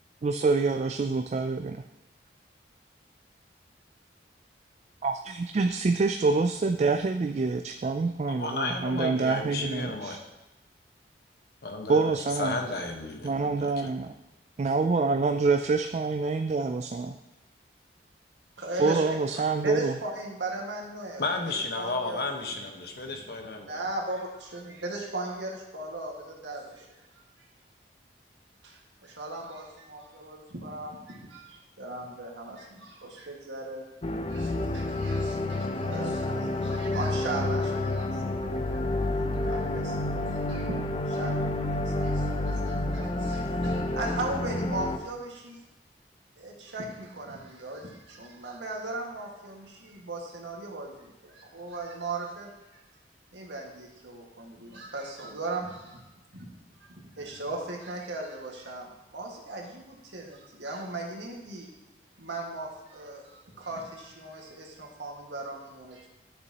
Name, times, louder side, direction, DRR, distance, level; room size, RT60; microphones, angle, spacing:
voice 1, 0.2-1.8 5.0-10.2 11.9-12.6 13.2-14.1 14.6-17.1 18.8-19.9, right 3 dB, 40° right, 7 dB, 0.3 m, -26 dB
voice 2, 8.3-10.2 11.6-13.9 21.2-23.8, left 3 dB, 60° left, 3 dB, 1.2 m, -33 dB
voice 3, 18.6-19.2 19.6-22.2 23.0-23.1 23.6-27.2 28.6-33.9 34.3-45.6 46.4-52.8 53.3-56.0 56.3-56.5 56.8-61.7 62.2-66.1, right 2 dB, 85° right, 0 dB, 1.8 m, -38 dB
sound 1, 34.0-45.0, left 2 dB, 30° left, 0.5 m, -29 dB
11.5 x 6.8 x 2.9 m, 1.0 s
head